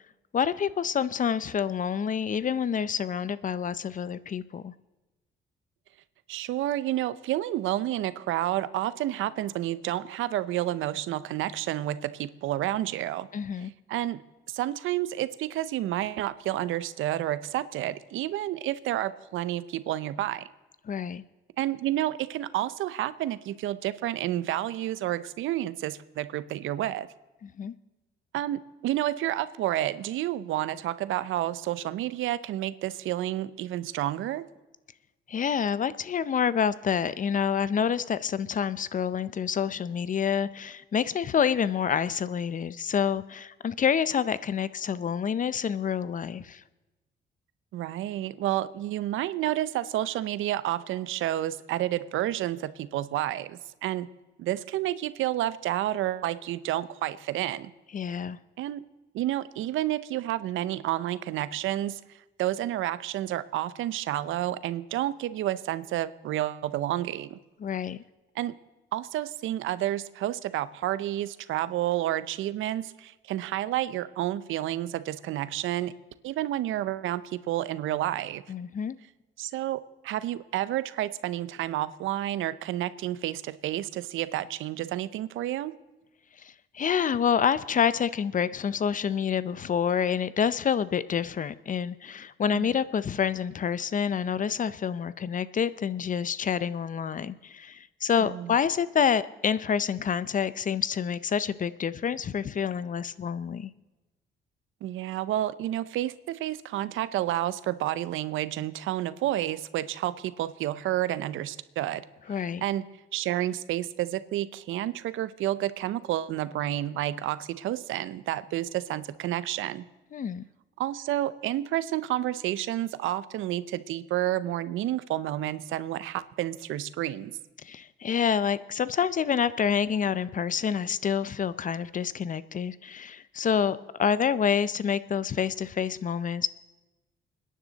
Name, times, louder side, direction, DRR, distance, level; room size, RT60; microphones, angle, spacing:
voice 1, 0.3-4.7 13.3-13.7 20.9-21.2 27.6-27.7 35.3-46.6 57.9-58.4 67.6-68.0 78.5-79.0 86.4-103.7 112.3-112.6 120.1-120.4 127.6-136.5, left 7 dB, 40° left, 16 dB, 0.6 m, -28 dB
voice 2, 6.3-13.3 13.6-14.2 14.5-20.5 21.6-27.1 28.3-34.4 47.7-54.1 54.4-57.7 58.6-58.8 59.1-62.0 62.4-67.4 68.4-68.5 68.9-75.9 76.2-78.4 79.4-85.7 92.5-92.7 98.2-98.5 104.8-112.0 112.6-112.8 113.1-119.9 120.8-127.3, right 14 dB, 80° right, 15 dB, 0.6 m, -30 dB
25.5 x 10.5 x 4.0 m, 1.1 s
cardioid pair, 90°, 20 cm